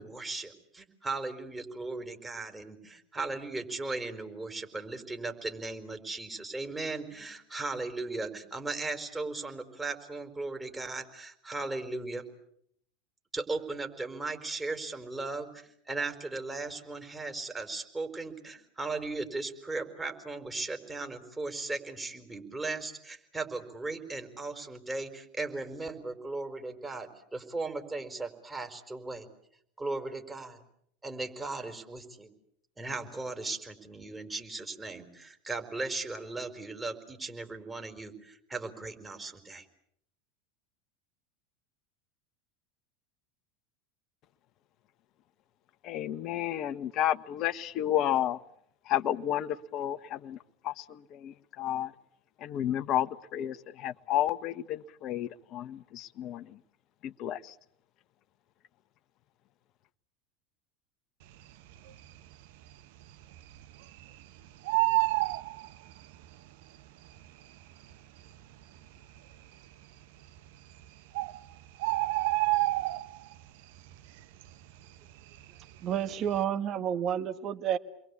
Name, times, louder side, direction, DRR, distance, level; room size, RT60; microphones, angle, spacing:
voice 1, 0.0-12.3 13.3-29.3 29.8-30.6 31.0-32.3 32.8-39.6, right 3 dB, 15° right, 6 dB, 4.7 m, -37 dB
voice 2, 45.8-48.4 48.9-50.4 50.6-51.9 52.4-56.4 57.2-57.4, left 11 dB, 50° left, 16 dB, 1.1 m, -31 dB
Bird, 61.7-62.3 62.7-62.8 63.0-64.2 64.5-66.3 67.2-67.3 67.9-68.0 68.2-68.3 68.9-69.4 70.4-70.5 70.8-70.9 71.1-73.4 73.8-74.1 74.4-75.8 76.1-76.4, right 21 dB, 65° right, 1.0 m, -29 dB
voice 3, 75.8-77.8, right 9 dB, 45° right, 11 dB, 1.7 m, -30 dB
30.0 x 22.5 x 8.5 m, 0.72 s
hypercardioid pair, 85°, 0 cm